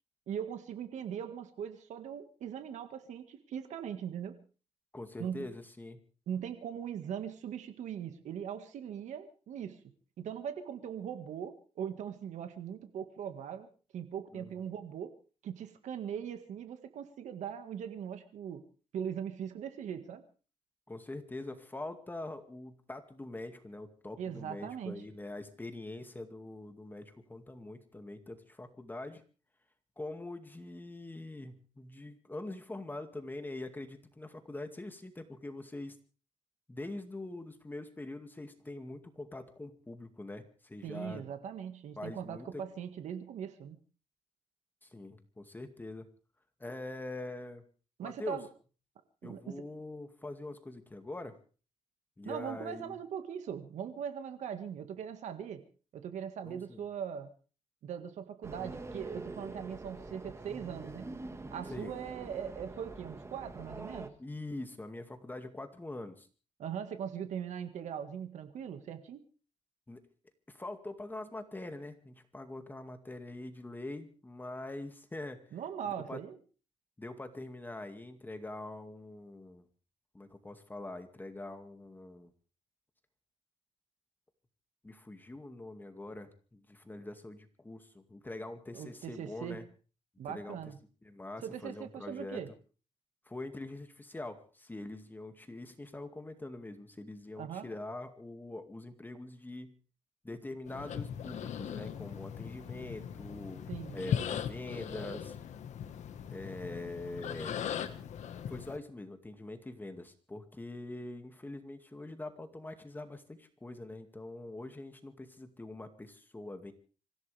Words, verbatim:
e eu consigo entender algumas coisas só de eu examinar o paciente fisicamente, entendeu? Com Não, certeza, sim. não tem como o exame substituir isso. Ele auxilia nisso. Então não vai ter como ter um robô, ou então assim, eu acho muito pouco provável que em pouco tempo tenha um Uhum. robô que te escaneie assim e você consiga dar um diagnóstico pelo exame físico desse jeito, sabe? Com certeza, falta o tato do médico, né? O toque do médico aí, Exatamente. né? A experiência do, do médico conta muito também, tanto de faculdade como de, de anos de formado também, né? E acredito que na faculdade seja assim, até porque vocês, desde o, dos primeiros períodos, vocês têm muito contato com o público, né? Você Sim, já exatamente. A gente tem faz contato com o muita. paciente desde o começo, né? Sim, com certeza. É... Mas você Matheus, tá. eu você- vou fazer umas coisas aqui agora. E Não, vamos conversar mais aí, um pouquinho, só. Vamos conversar mais um cadinho. Eu tô querendo saber, eu tô querendo saber vamos da sim. sua, da, da sua faculdade, porque eu tô falando que a minha são cerca de seis anos, né? A sua Sim. é, é- é- foi o quê? Uns quatro, mais ou menos? Isso, a minha faculdade é quatro anos. Aham, você conseguiu terminar integralzinho, tranquilo, certinho? N- Faltou pagar umas matérias, né? A gente pagou aquela matéria aí de lei, mas Normal, deu isso para aí. deu para terminar aí, entregar um. Como é que eu posso falar? Entregar um. Me fugiu o nome agora de finalização de curso. Entregar um O T C C bom, T C C, né? Entregar um bacana. T C C Seu massa, fazer um T C C foi sobre o projeto. quê? Foi inteligência artificial. Se eles iam tirar, isso que a gente estava comentando mesmo, se eles iam Aham, tirar o- os empregos de determinados públicos, né? Como atendimento, sim. é, vendas. é, Foi só isso mesmo, atendimento e vendas. Porque, infelizmente, hoje dá para automatizar bastante coisa, né? Então, hoje a gente não precisa ter uma pessoa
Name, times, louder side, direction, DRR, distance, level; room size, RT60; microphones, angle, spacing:
voice 1, 0.3-4.4 5.2-5.5 6.3-9.8 10.2-13.7 13.9-15.1 15.4-18.6 18.9-20.2 24.2-25.0 40.8-43.8 48.0-48.5 49.2-49.6 52.2-55.6 55.9-57.3 57.8-61.1 61.5-64.1 66.6-69.2 75.5-76.4 88.7-89.6 90.2-90.8 91.4-92.5 97.4-97.7 103.7-104.0, right 8 dB, 85° right, 8 dB, 1.8 m, -40 dB
voice 2, 4.9-6.0 14.3-14.5 20.9-29.2 30.0-36.0 36.7-41.2 42.0-42.6 44.8-46.1 46.6-47.6 48.0-48.4 49.2-51.4 52.2-53.0 56.4-56.8 61.7-61.9 64.2-66.3 69.9-70.0 70.5-75.4 75.9-76.2 77.0-79.7 80.1-82.3 84.8-89.6 90.2-90.6 91.0-92.4 93.3-99.7 100.2-103.6 103.9-105.4 106.3-107.6 108.5-116.7, left 2 dB, 15° left, 7 dB, 2.2 m, -44 dB
sound 1, 58.4-64.1, right 2 dB, 25° right, 1.8 m, -45 dB
sound 2, 100.7-108.8, left 8 dB, 80° left, 1.5 m, -39 dB
25.5 x 16.0 x 3.5 m, 0.38 s
cardioid pair, 100°, 12 cm